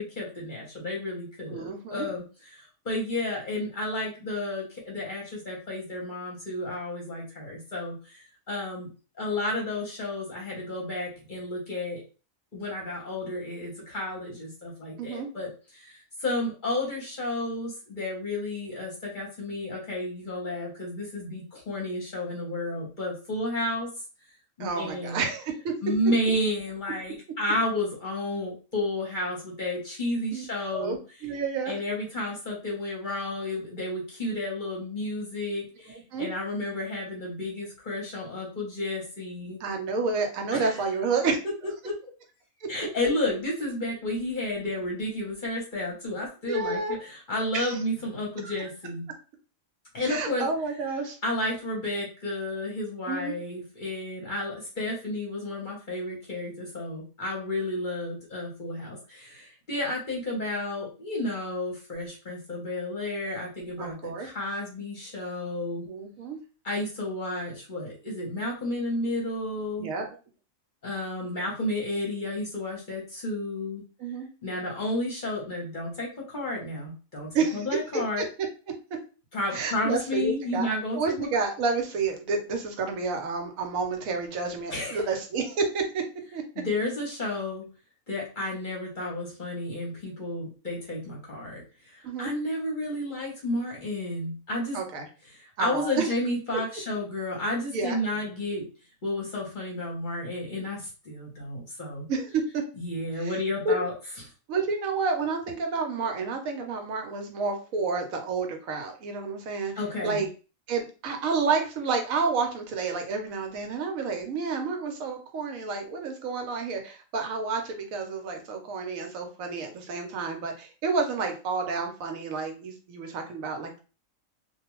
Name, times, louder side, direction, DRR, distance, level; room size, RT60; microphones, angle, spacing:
voice 1, 0.0-8.9 9.2-12.0 12.5-23.9 24.6-25.2 25.8-31.0 31.7-39.6 40.5-40.7 41.8-41.9 42.7-49.1 49.9-50.5 51.2-65.9 66.6-69.9 70.8-73.8 74.4-78.2 79.3-81.3 84.7-85.0 86.5-87.6 88.1-91.6 91.9-94.8 95.3-98.7 99.0-102.1 102.8-103.9 109.8-110.3, left 1 dB, 45° left, -2 dB, 0.8 m, -32 dB
voice 2, 1.5-2.1 15.0-15.3 24.6-25.7 30.3-30.4 30.7-31.8 35.9-36.3 39.6-41.4 46.5-47.0 47.5-47.8 48.4-48.5 50.0-51.2 53.1-53.3 63.8-64.3 65.9-66.4 69.8-70.1 74.0-74.3 77.3-77.6 78.2-78.3 79.5-86.0 86.3-86.4 92.0-92.3 94.7-95.1 95.6-96.1 97.7-98.0 102.1-102.6 103.2-103.3 103.6-103.7 104.5-109.7 110.0-110.3 110.7-123.8, right 4 dB, 75° right, 4 dB, 1.0 m, -30 dB
2.4 x 2.2 x 2.9 m, 0.34 s
omnidirectional pair, 1.4 m